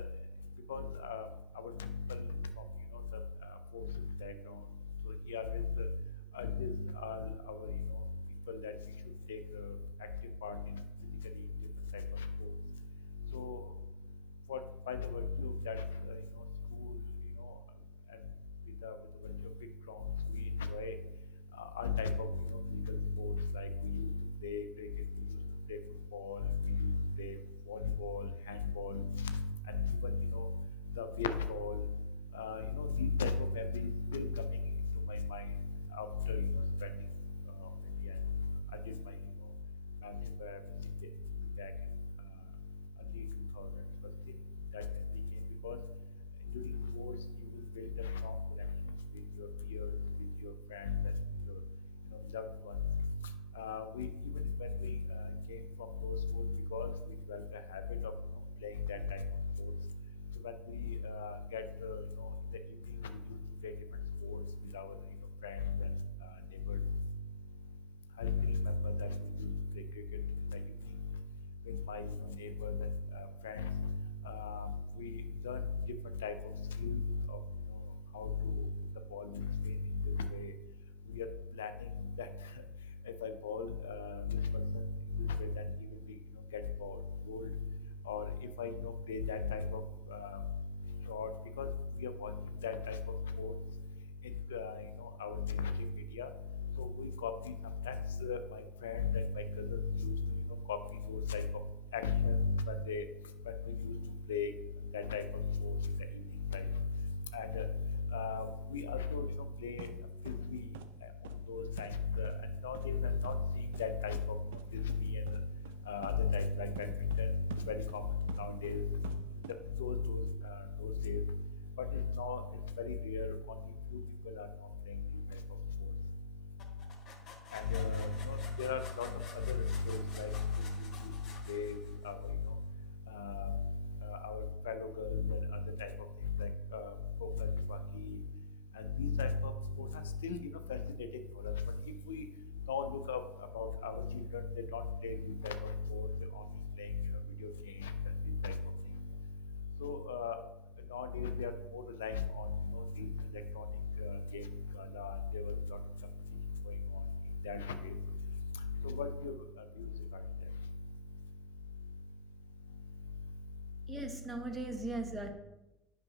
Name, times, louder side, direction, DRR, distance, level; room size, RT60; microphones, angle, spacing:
voice 1, 0.7-1.3 1.8-2.2 3.7-3.8 4.2-4.3 5.3-5.9 6.3-7.7 8.5-8.7 9.3-9.8 10.4-10.6 13.3-13.6 14.5-14.6 14.9-15.8 16.1-16.2 16.8-16.9 18.8-19.0 19.9-20.0 20.7-20.9 21.8-22.3 22.7-24.1 24.4-24.9 25.7-25.8 26.1-27.4 27.7-29.4 29.7-29.9 30.2-30.5 31.0-31.8 32.3-34.3 35.1-35.5 36.0-36.9 40.0-40.1 40.4-40.6 41.6-41.7 43.2-43.3 43.6-43.7 44.7-44.8 45.6-45.8 46.9-47.1 47.8-47.9 48.2-48.3 49.4-49.9 50.4-51.1 52.3-52.8 53.6-54.1 54.6-54.9 56.0-56.4 56.7-56.9 57.3-58.1 58.6-59.2 59.6-59.7 60.4-60.5 61.0-62.0 63.6-63.7 64.2-64.4 64.7-64.9 65.4-65.9 66.7-66.8 68.2-69.1 69.4-69.5 70.5-70.6 71.7-72.1 72.4-72.8 73.2-73.9 74.3-74.7 75.0-75.1 75.4-75.6 76.2-76.3 76.8-77.0 78.1-78.7 79.1-79.7 80.3-80.5 81.2-81.3 81.6-81.7 82.2-82.3 83.2-84.8 85.2-85.5 86.5-87.0 87.3-87.5 88.1-88.3 88.6-89.8 90.1-90.4 91.1-91.3 91.6-91.7 92.0-92.3 92.6-93.0 93.4-93.5 94.5-95.7 96.1-96.3 96.8-97.3 97.9-98.0 98.2-100.1 100.7-100.8 101.1-101.4 101.9-103.1 103.8-103.9 104.3-104.5 104.9-105.7 106.5-106.6 107.3-107.7 108.1-109.3 109.6-109.9 110.3-110.6 111.5-112.3 112.6-113.3 113.8-114.2 114.7-115.2 115.9-116.9 117.2-117.4 117.7-118.0 118.4-118.8 119.8-121.2 121.8-122.4 122.8-123.4 124.4-124.5 127.5-129.1 129.5-130.3 131.5-131.8 132.0-132.3 133.1-133.5 134.0-135.4 135.8-135.9 136.4-136.9 137.4-138.2 139.0-139.5 139.8-139.9 140.2-140.4 140.7-140.8 141.4-141.5 142.1-142.2 142.7-143.2 143.5-144.4 144.7-145.5 145.9-146.1 146.8-146.9 147.4-147.5 147.8-147.9 148.4-148.5 149.8-150.4 150.9-153.1 153.6-153.7 154.0-154.4 154.9-155.6 157.4-158.0 158.8-159.3, left 4 dB, 85° left, 10 dB, 0.3 m, -36 dB
sound 1, 109.8-109.9 110.3-110.4 110.7-110.9 111.2-111.4 111.8-111.9 112.2-112.4 112.7-112.9 113.2-113.4 113.7-113.9 114.1-114.3 114.5-114.6 114.9-115.0 115.3-115.4 115.7-115.8 116.0-116.5 116.8-117.2 117.5-118.8 119.0-119.6, right 10 dB, 80° right, 0.3 m, -48 dB
sound 2, 126.6-132.3, left 5 dB, 50° left, 1.2 m, -52 dB
voice 2, 163.9-165.3, right 2 dB, 20° right, 5 dB, 1.0 m, -39 dB
7.8 x 5.6 x 2.7 m, 0.96 s
hypercardioid pair, 65°, 0 cm